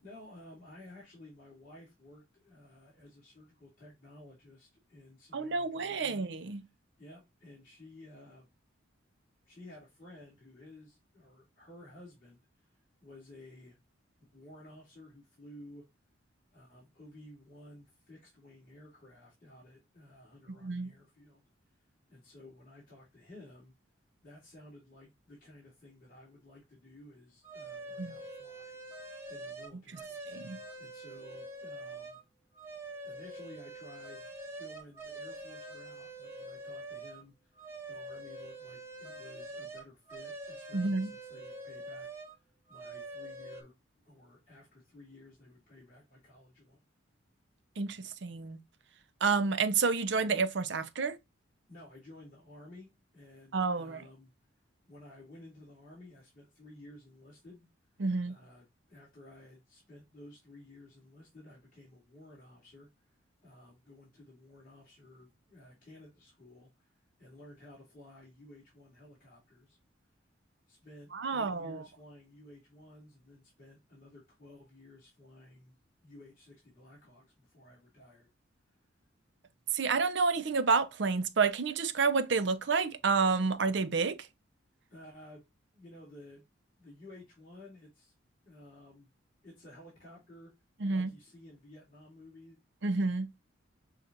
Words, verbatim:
No, um, I actually, my wife worked uh, as a surgical technologist in Oh, no Savannah, Georgia. way. Yep, and she uh, she had a friend who his or her husband was a warrant officer who flew um, O V one fixed wing aircraft out at uh, Hunter Army Mhm. Airfield. And so when I talked to him, that sounded like the kind of thing that I would like to do is uh, learn how to fly in the military. Interesting. And so um, initially I tried going the Air Force route, but when I talked to him, the Army looked like it was a better fit, especially Mhm. since they would pay back my three year, or after three years, they would pay back my college loan. Interesting. Um, and so you joined the Air Force after? No, I joined the Army, and Oh, right. um, when I went into the Army, I spent three years enlisted. Mhm. Uh, after I had spent those three years enlisted, I became a warrant officer, um, going to the warrant officer uh, candidate school, and learned how to fly U H one helicopters. Spent eight years Wow. flying U H ones, and then spent another twelve years flying U H sixty Blackhawks before I retired. See, I don't know anything about planes, but can you describe what they look like? Um, are they big? Uh, you know the the U H one. It's um, it's a helicopter like you Mhm. see in Vietnam movies. Mhm.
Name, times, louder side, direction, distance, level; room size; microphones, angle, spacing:
voice 1, 0.0-6.2 7.0-8.5 9.5-12.7 13.0-13.8 14.3-15.9 16.5-21.4 21.7-23.7 24.2-32.2 33.0-46.8 51.7-54.3 54.9-57.7 57.9-63.2 63.4-69.8 70.7-75.7 76.0-78.3 78.7-78.8 84.9-85.4 85.7-86.4 86.8-88.1 88.4-89.1 89.4-90.5 90.8-92.6, left 1 dB, 45° left, 2.3 m, -54 dB
voice 2, 5.3-6.6 20.5-20.9 28.0-28.1 30.3-30.6 40.7-41.1 47.8-48.6 49.2-51.2 53.5-54.0 58.0-58.3 71.1-71.8 79.7-84.3 90.8-91.1 92.8-93.3, right 4 dB, 60° right, 0.5 m, -29 dB
sound 1, 27.4-32.2 32.6-37.2 37.6-42.4 42.7-43.6, right 2 dB, 15° right, 0.8 m, -45 dB
6.4 x 2.4 x 2.7 m
head